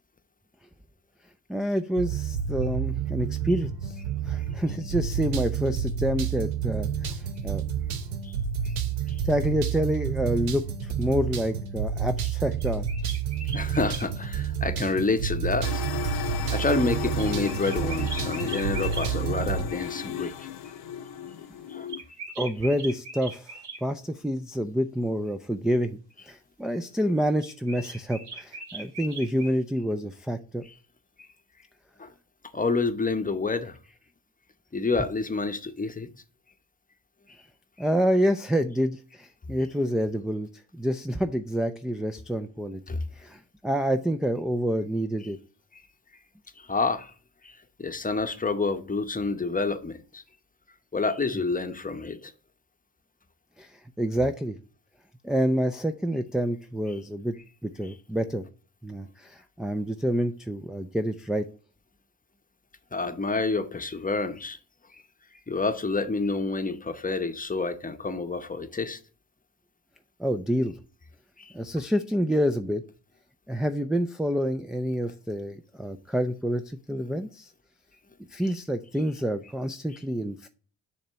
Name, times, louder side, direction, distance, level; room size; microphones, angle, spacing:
voice 1, 1.5-4.0 4.3-7.7 9.2-12.9 22.4-26.0 26.3-30.6 37.8-42.8 43.1-45.4 53.6-54.6 55.2-57.3 57.6-58.4 58.8-61.5 70.2-70.8 71.5-72.8 73.5-77.5 78.3-80.5, equal, ahead, 0.3 m, -28 dB
sound 1, 2.0-19.7, right 7 dB, 90° right, 0.9 m, -30 dB
sound 2, 12.6-14.1 17.2-19.1 21.9-23.8 27.4-29.6, right 2 dB, 60° right, 1.9 m, -40 dB
voice 2, 13.4-15.8 16.5-20.5 21.7-21.9 31.2-31.3 32.0-32.1 32.5-33.8 34.7-36.1 42.9-43.0 46.6-47.1 47.4-50.2 50.9-52.3 62.9-64.6 64.9-65.0 65.5-69.0 71.4-71.5, left 3 dB, 20° left, 0.8 m, -28 dB
sound 3, 15.6-22.0, left 8 dB, 50° left, 0.8 m, -35 dB
7.3 x 2.9 x 5.5 m
hypercardioid pair, 50°, 46 cm